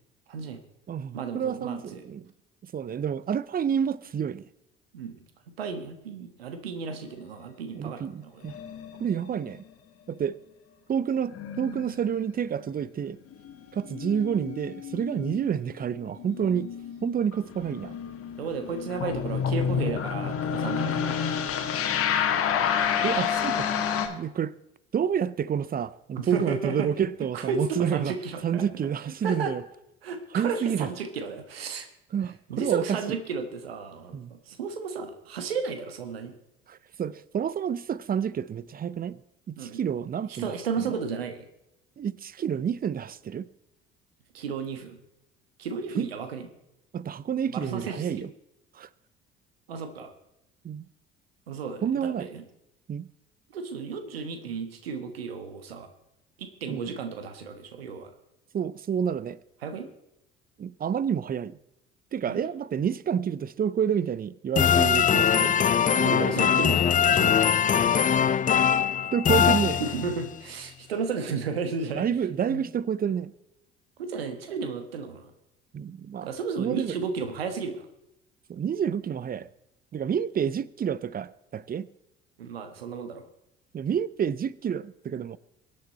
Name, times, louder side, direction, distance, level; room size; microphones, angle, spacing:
voice 1, 0.3-0.6 1.1-2.0 4.9-8.5 18.4-21.2 26.2-26.9 27.3-28.6 29.2-29.5 30.0-31.9 32.5-36.3 39.6-40.0 40.3-41.4 44.3-45.0 45.6-46.5 47.5-48.2 49.7-50.1 51.5-52.4 53.5-55.9 56.4-58.1 59.6-59.9 62.3-62.5 65.9-67.4 69.8-72.1 72.5-72.6 74.0-75.3 76.2-77.9 82.4-83.3, right 5 dB, 85° right, 1.3 m, -33 dB
voice 2, 0.9-2.3 2.6-4.4 7.7-8.5 9.0-9.6 10.1-10.4 10.9-13.2 13.7-16.7 17.0-18.0 20.8-21.0 23.0-23.7 24.1-24.5 24.9-28.1 28.4-29.6 30.3-30.9 32.1-33.0 34.1-34.3 36.7-39.2 39.5-40.5 40.8-41.0 42.0-43.5 46.0-46.1 46.9-48.3 48.7-48.9 50.6-50.8 51.8-52.3 52.9-53.1 56.7-56.9 58.5-59.4 60.6-61.6 62.1-65.6 65.9-66.5 67.9-68.2 69.1-69.8 72.0-73.3 75.7-76.3 76.6-76.9 78.5-79.5 79.9-81.9 83.7-85.4, right 8 dB, 30° right, 0.7 m, -29 dB
sound 1, 8.4-9.6 11.3-12.3 12.6-12.7 13.3-24.1, left 7 dB, 50° left, 1.8 m, -30 dB
sound 2, 64.6-70.3, left 8 dB, 25° left, 0.6 m, -22 dB
23.0 x 8.5 x 4.2 m
hypercardioid pair, 60°, 29 cm